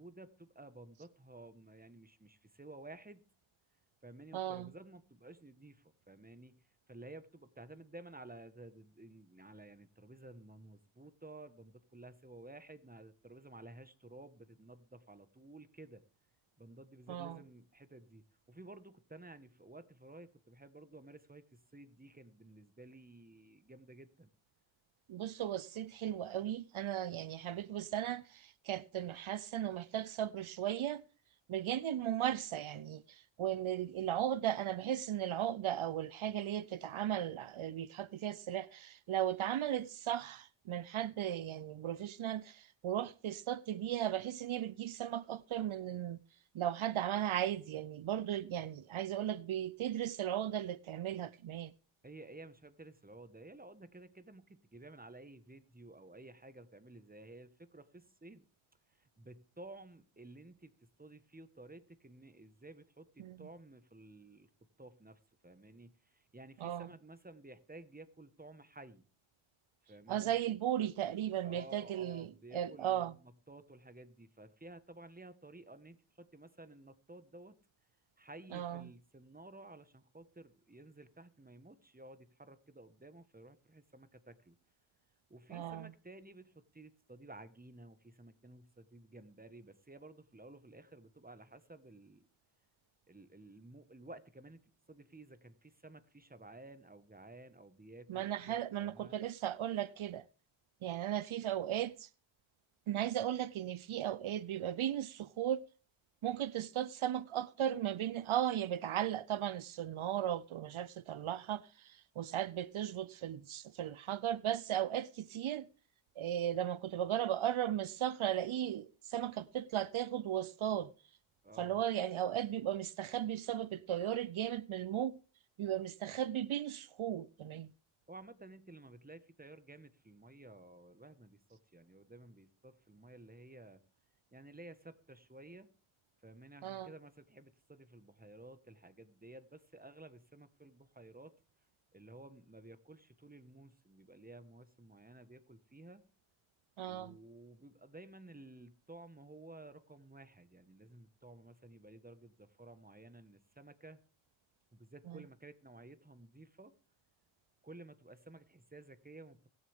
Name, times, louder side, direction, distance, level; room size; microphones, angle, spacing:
voice 1, 0.0-3.2 4.0-16.0 16.6-18.2 18.5-24.3 52.0-58.5 58.9-64.5 64.8-69.1 69.8-70.4 71.4-77.6 78.2-84.6 85.3-92.3 93.1-94.6 94.9-99.2 121.4-121.8 128.1-133.8 134.3-135.7 136.2-141.3 141.9-146.0 146.9-154.0 154.7-156.7 157.6-159.5, right 2 dB, 20° right, 1.4 m, -54 dB
voice 2, 4.3-4.7 17.1-17.4 25.1-31.0 31.5-46.2 46.5-51.7 63.2-63.5 66.6-66.9 70.1-73.1 78.5-78.9 85.5-85.9 98.1-100.2 100.8-102.1 102.9-105.6 106.2-115.7 116.2-120.9 121.6-125.2 125.6-127.7 136.6-136.9 146.8-147.2 155.1-155.2, right 11 dB, 85° right, 0.6 m, -36 dB
22.5 x 7.9 x 3.6 m
cardioid pair, 50°, 47 cm